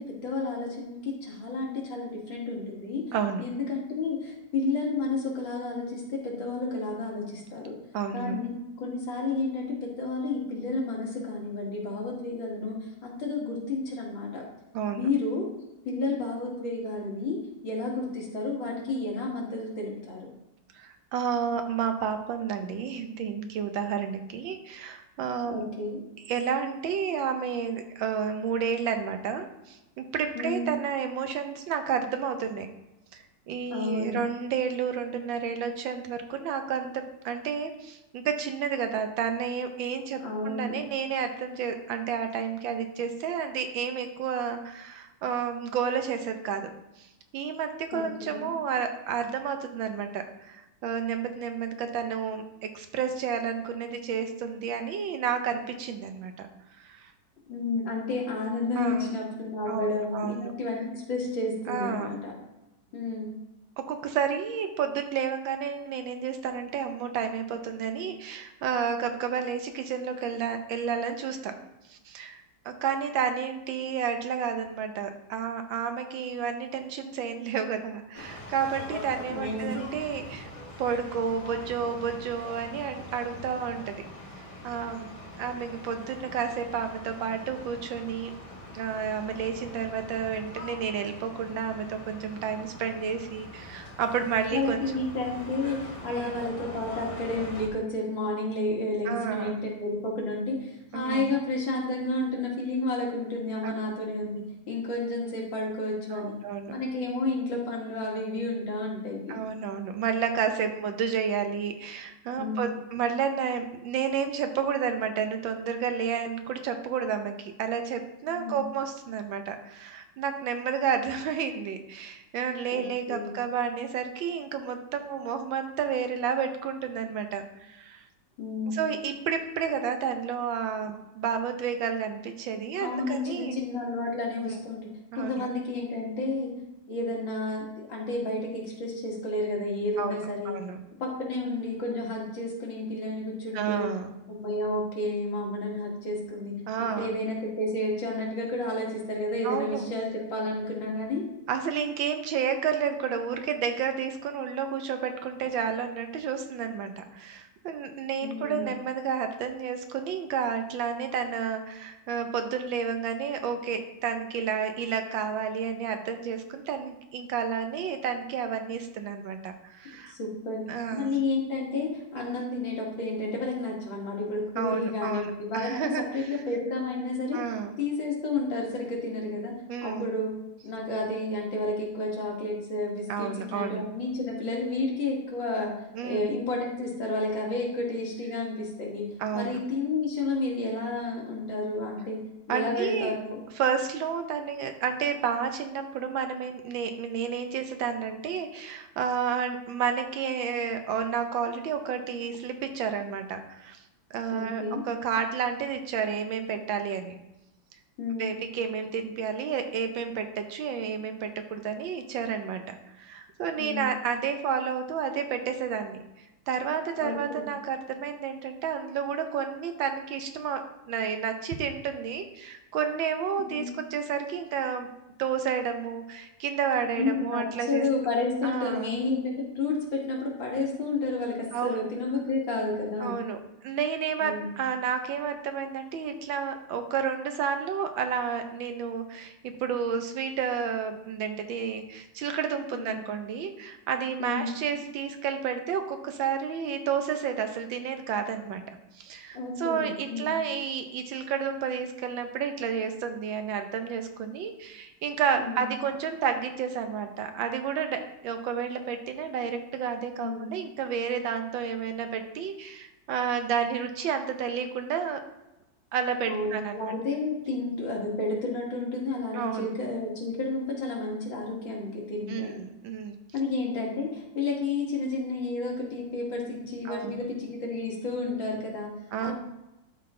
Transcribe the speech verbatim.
పెద్దవాళ్ళ ఆలోచనకి చాలా అంటే చాలా డిఫరెంట్ ఉంటుంది. అవును. ఎందుకంటే పిల్లల మనసు ఒకలాగా ఆలోచిస్తే, పెద్దవాళ్ళు ఒకలాగా ఆలోచిస్తారు. అవునవును. కానీ కొన్నిసార్లు ఏంటంటే పెద్దవాళ్ళు ఈ పిల్లల మనసు కానివ్వండి, భావోద్వేగాలను అంతగా గుర్తించరనమాట. అవును. మీరు పిల్లల భావోద్వేగాలని ఎలా గుర్తిస్తారు? వాటికి ఎలా మద్దతు తెలుపుతారు? ఆహ్, మా పాప ఉందండి దీనికి ఉదాహరణకి. ఆహ్, ఓకే. ఎలా అంటే ఆమె ఆహ్, మూడేళ్ళనమాట. ఇప్పుడిప్పుడే హ్మ్. తన ఎమోషన్స్ నాకర్థమవుతున్నాయి. ఈ అవును. రెండేళ్ళు, రెండున్నర ఏళ్ళొచ్చేంత వరకు నాకంత అంటే ఇంకా చిన్నది గదా! తను ఏం ఏం అవును. చెప్పకుండానే నేనే అర్థం చే అంటే ఆ టైంకి అది ఇచ్చేస్తే అది ఏమి ఎక్కువ ఆహ్, గోల చేసేది కాదు. ఈ మధ్య ఓకే. కొంచెము అ అర్థమవుతుందనమాట. ఆహ్, నెమ్మది నెమ్మదిగా తను ఎక్స్‌ప్రెస్ చేయాలనుకున్నది చేస్తుంది అని నాకనిపిచ్చిందనమాట. హ్మ్. అంటే ఆనందం ఆ! వచ్చినప్పుడు అవును. నవ్వడం, అవును. ఇలాంటివన్నీ ఎక్స్‌ప్రెస్ ఆ! చేస్తుందనమాట. హ్మ్. ఒక్కొక్కసారి పొద్దున్న లేవంగానే నేనేం జేస్తానంటే, అమ్మో! టైం అయిపోతుందని ఆహ్, గబగబా లేచి కిచెన్‌లోకెళ్ళా ఎళ్ళాలని చూస్తా. ఆహ్, కానీ తనేంటి అట్లా గాదనమాట. ఆ ఆమెకి ఇవన్నీ టెన్షన్స్ ఏం లేవు గదా! కాబట్టి హ్మ్. తనేమంటదంటే, "పడుకో, బొజ్జో, బొజ్జో" అని అడ్ అడుగుతా ఉంటది. ఆహ్, ఆమెకి పొద్దున్న కాసేపు ఆమెతో పాటు కూర్చొని ఆహ్, ఆమె లేచిన తర్వాత వెంటనే నేనెళ్ళిపోకుండా ఆమెతో కొంచెం టైమ్ స్పెండ్ జేసి, అప్పుడు మళ్ళీ వాళ్ళకి కొంచెం ఏంటంటే, అలా హ్మ్. వాళ్ళతో పాటు అక్కడే ఉండి కొంచెంసేపు మార్నింగ్ లే ఆహ్, ఆ! లెగిసిన వెంటనే వెళ్ళిపోకుండా ఉండి, హ్మ్. హాయిగా ప్రశాంతంగా ఉంటున్న ఫీలింగ్ వాళ్ళకుంటుంది. అమ్మ నాతోనే ఉంది. ఇంకొంచెం సేపు పడుకోవచ్చు అని. అవునవును. మనకేమో ఇంట్లో పనులు అవి ఇవి ఉంటా ఉంటాయి. అవునవును. మళ్ళా కాసేపు మొద్దు జేయాలి. ఆ! పొద్ హ్మ్. మళ్ళా నే నేనేం చెప్పకూడదనమాట. "నువ్వు తొందరగా లే" అని కూడా చెప్పకూడదు ఆమెకి. అలా చెప్పినా హ్మ్. కోపమొస్తుందనమాట. నాకు నెమ్మదిగా అర్థమయింది. ఆహ్, "లే లే ఓకే. గబగబా" అనేసరికి ఇంక మొత్తము మొహమంతా వేరేలా పెట్టుకుంటుందనమాట. సో, హ్మ్. ఇప్పుడిప్పుడే గదా! తనలో ఆ భావోద్వేగాలు గనిపిచ్చేది. అవును. అందుకని చిన్న చిన్న అలవాట్లనేవి హ్మ్. వస్తూ ఉంటాయి. అవును. కొంతమందికేంటంటే ఏదన్నా అంటే బయటకి ఎక్స్‌ప్రెస్ చేసుకోలేరు గదా! ఏదున్నా అవును. సరే. అవును. పక్కనే ఉండి కొంచెం హగ్ చేసుకొని పిల్లల్ని కూర్చుంటే, ఆ! హమ్మయ్య! ఓకే. మా అమ్మ నన్ను హగ్ చేసుకుంది. ఇప్పుడు ఆ! ఏదైనా చెప్పేసేయొచ్చు అన్నట్టుగా కూడా ఆలోచిస్తారు గదా! ఏదైనా అవును. విషయాలు చెప్పాలనుకున్నా గానీ. అసలింకేం చేయక్కర్లేదు కూడా. ఊరికే దగ్గర తీసుకొని ఒళ్ళో కూర్చోబెట్టుకుంటే చాలు అన్నట్టు చూస్తుందనమాట. హ్మ్. నేను కూడా హ్మ్. నెమ్మదిగా అర్థం చేసుకొని, ఇంకా అట్లానే తన ఆహ్, పొద్దున్న లేవంగానే ఓకే. తనకిలా, ఇలా ఇలా కావాలి అని అర్థం చేసుకొని, తనకి ఇంకా అలానే తనకి అవన్నీ ఇస్తున్నానమాట. సూపర్. ఆ! మళ్ళీ ఏంటంటే, అన్నం తినేటప్పుడు ఏంటంటే, వాళ్ళకి నచ్చవనమాట. ఇప్పుడు కూరలు అవును. అవును. గానివ్వండి, వాళ్ళకంటూ సెపరేట్‌గా పెడతామన్నా సరే, ఆ! తీసేస్తూ ఉంటారు. సరిగ్గా తినరు గదా! హ్మ్. అప్పుడు నాకు అది అంటే వాళ్ళకెక్కువ చాక్లెట్స్, బిస్కిట్స్ అవును. అవును. ఇట్లాంటివన్నీ చిన్న పిల్లలు వీటికే ఎక్కువ ఎ హ్మ్. ఇంపార్టెన్స్ ఇస్తారు. వాళ్ళకవే ఎక్కువ టేస్టీగా అనిపిస్తాయి. మరి అవును. తినే విషయంలో మీరు ఎలా ఉంటారు? అంటే ఎలా అంటే పెడతారు? ఫస్ట్‌లో దాన్ని అంటే బా చిన్నప్పుడు మనమేం నే నేనేం చేసేదాన్నంటే ఆహ్, మనకి ఆహ్, నాకు ఆల్రెడీ ఒకటి స్లిప్ ఇచ్చారనమాట. ఆహ్, ఓకే. ఒక కార్డ్ లాంటిది ఇచ్చారు ఏమేం పెట్టాలి అని. హ్మ్. బేబీకి ఏమేం తినిపియాలి, ఏ ఏమేం పెట్టొచ్చు, ఏమేం పెట్టకూడదని ఇచ్చారనమాట. సో, నేను హ్మ్. అదే ఫాలో అవుతూ అదే పెట్టేసేదాన్ని. తర్వాత తర్వాత ఓకే. నాకర్థమైందేంటంటే, అందులో గూడా కొన్ని తనకి ఇష్టమ నయి నచ్చి తింటుంది. కొన్నేమో హ్మ్. తీసుకొచ్చేసరికి ఇంకా తోసేయడము, కింద హ్మ్. పడేయడము అట్లా నచ్చదు. చేస్తూ పడేస్తూ ఆ! ఉంటారు. మెయిన్ ఏంటంటే ఫ్రూట్స్ పెట్టినప్పుడు పడేస్తూ ఉంటారు. వాళ్ళకస్సలు అవును. తినబుద్దే కాదు కదా! అవును. నేనేం అర్ హ్మ్. ఆహ్, నాకేం అర్థమైందంటే ఇట్లా ఒక రెండు సార్లు అలా నేను ఇప్పుడు స్వీట్ ఇదేంటిది చిలకడ దుంపు హ్మ్. ఉందనుకోండి. అది హ్మ్. మ్యాష్ చేసి తీసుకెళ్ళి పెడితే ఒక్కొక్కసారి తోసేసేది అసలు తినేది కాదనమాట. So, okay. ఇట్లా హ్మ్. ఈ ఈ చిలకడ దుంప తీసుకెళ్ళినప్పుడే ఇట్లా చేస్తుంది అని అర్థం చేసుకొని, ఇంకా హ్మ్. అది కొంచెం తగ్గిచ్చేసానమాట. అది కూడా డ ఒకవేళ పెట్టినా డైరెక్ట్‌గా అదే హ్మ్. కాకుండా ఇంకా వేరే దాంతో ఏమైనా పెట్టి ఆహ్, దాని రుచి అంత తెలియకుండా అలా అవును. పెడుతున్నాననమాట. అయితే తింటూ అది పెడుతున్నట్టు ఉంటుంది. అలానే అవును. చిలక చిలకడ దుంప చాలా మంచిది ఆరోగ్యానికి తింటే. హ్మ్. హ్మ్. మరి ఏంటంటే వీళ్ళకి చిన్న చిన్న ఏదో ఒకటి పేపర్స్ ఇచ్చి వాటి అవును. మీద పిచ్చి గీతలు గీస్తూ ఉంటారు కదా! ఆ!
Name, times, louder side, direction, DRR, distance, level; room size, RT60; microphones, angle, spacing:
voice 1, 0.0-3.0 3.4-7.7 8.1-14.4 14.9-15.4 15.9-17.4 17.6-20.3 25.5-26.0 30.3-30.7 33.7-34.2 40.2-40.8 47.9-48.0 48.3-48.5 57.5-62.3 62.9-63.3 79.3-79.8 94.5-106.4 106.7-109.4 112.4-112.7 118.3-118.6 122.7-123.3 128.4-128.9 132.8-134.9 135.2-136.5 136.9-140.5 141.0-143.9 144.3-146.5 146.8-151.2 158.2-158.7 170.1-170.6 170.9-175.8 176.1-177.4 177.8-179.5 179.8-180.3 180.6-185.7 186.0-189.0 189.3-192.2 192.5-193.4 204.3-204.8 208.0-208.4 213.6-213.9 217.0-217.5 223.5-223.7 227.0-233.2 234.2-234.5 242.7-242.9 244.2-244.5 249.3-250.3 255.3-255.6 260.1-260.5 266.3-272.5 273.3-278.9 279.2-279.3, left 2 dB, 85° left, -3 dB, 2.6 m, -31 dB
voice 2, 3.1-3.4 7.9-8.4 14.7-15.0 20.7-25.6 26.3-32.7 33.1-46.7 47.0-47.1 47.3-56.5 56.8-57.1 58.8-59.1 59.7-60.5 61.7-62.2 63.8-71.5 71.9-80.5 80.8-83.9 84.3-88.3 88.7-94.8 96.1-96.4 99.0-99.6 100.9-101.3 103.6-103.7 106.1-106.7 109.3-128.1 128.7-133.6 134.4-134.5 135.1-135.5 140.0-140.2 140.4-140.8 143.5-144.1 146.7-147.1 149.4-149.9 151.5-170.1 170.7-171.2 172.2-172.4 174.5-176.3 177.3-177.7 179.7-180.1 183.1-183.8 185.9-186.3 189.2-189.6 192.5-193.2 193.6-203.8 204.1-207.1 208.2-223.6 223.9-224.9 225.2-227.8 228.4-228.9 231.5-231.9 233.0-233.4 233.6-248.6 248.9-265.2 265.9-266.9 269.3-269.7 272.3-273.2 276.9-277.2 279.1-279.3, right 7 dB, 85° right, 7 dB, 1.6 m, -31 dB
sound 1, 78.1-97.7, left 1 dB, 20° left, 1.1 m, -43 dB
12.0 x 4.0 x 3.7 m, 0.94 s
omnidirectional pair, 2.0 m